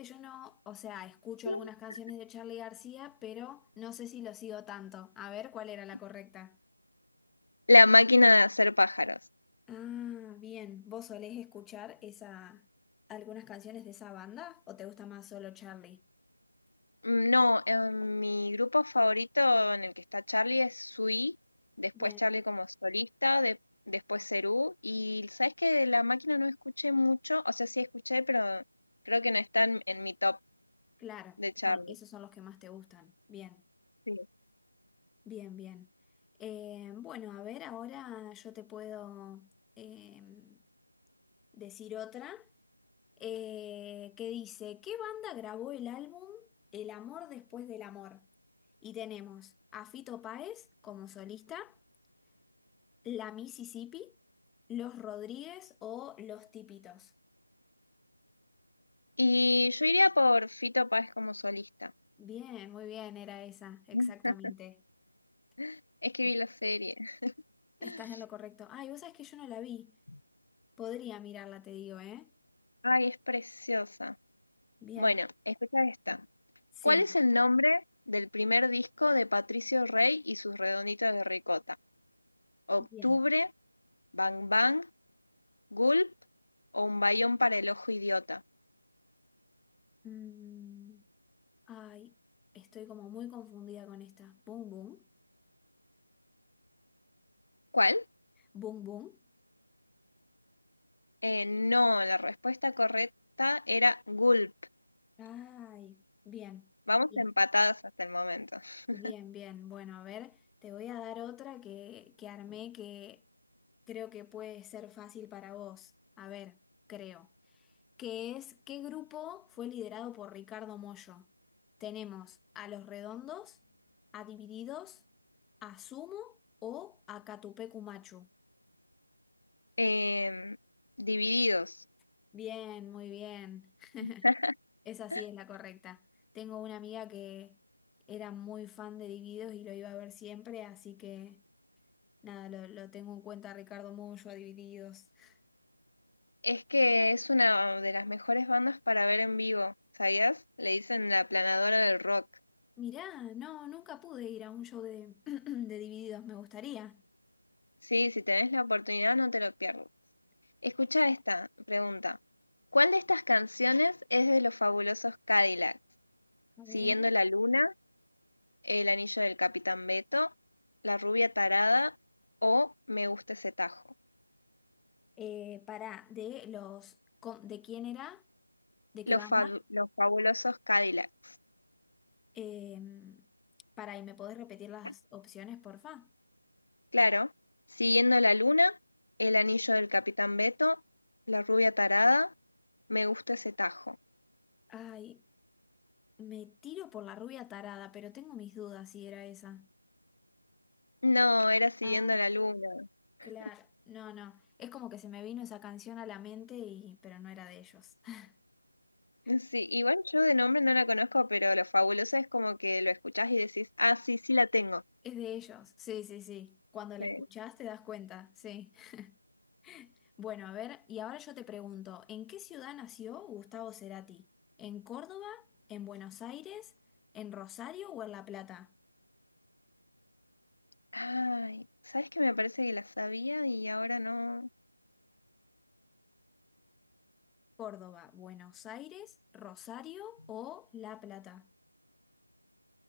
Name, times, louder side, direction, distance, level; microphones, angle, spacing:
voice 1, 0.0-6.6 9.7-12.6 13.1-16.0 21.9-22.2 31.0-31.4 31.7-33.6 35.3-35.9 36.4-39.5 39.8-40.6 41.5-42.5 43.2-48.3 48.8-51.8 53.0-54.2 54.7-57.1 62.2-64.8 66.2-66.4 67.8-69.9 70.8-72.3 74.8-75.2 76.7-77.1 82.9-83.2 90.0-91.0 91.7-92.1 92.5-95.0 98.5-99.2 105.2-106.7 107.1-107.3 108.9-113.2 113.9-115.9 116.2-116.6 116.9-117.3 117.5-117.7 118.0-121.3 121.8-123.6 124.1-125.0 125.6-128.3 132.3-134.3 134.8-136.0 136.3-137.6 138.1-141.4 142.2-145.4 152.8-157.0 166.6-167.1 175.2-176.9 177.2-178.2 178.9-179.6 182.3-183.2 183.8-186.1 194.7-195.2 196.2-199.7 201.8-202.2 203.2-208.3 209.2-209.4 215.0-219.1 219.6-224.3 224.6-226.7 227.1-228.7 237.6-241.5, left 12 dB, 5° left, 0.7 m, -44 dB
voice 2, 7.7-9.2 17.0-21.3 21.8-23.6 23.9-28.6 29.1-30.4 31.4-31.9 34.1-34.2 59.2-61.9 63.9-64.3 65.6-65.8 66.0-67.3 67.8-68.0 72.8-74.1 75.0-76.2 76.8-77.8 78.1-81.6 82.7-83.5 84.1-84.9 85.7-86.1 86.7-88.4 97.7-98.0 101.2-103.1 103.4-104.5 106.9-109.0 129.8-130.6 131.0-131.7 134.0-134.5 135.1-135.2 146.4-149.7 150.0-152.2 157.9-159.8 160.6-162.2 162.7-165.7 166.7-167.7 168.7-170.3 170.8-171.9 172.4-173.7 179.1-181.1 186.9-187.3 187.8-188.7 189.2-190.8 191.3-192.3 192.9-193.8 201.0-202.9 209.3-214.8 217.0-217.2 230.9-231.6 231.9-234.5, left 2 dB, 50° left, 1.0 m, -27 dB
figure-of-eight pair, 175°, 0 cm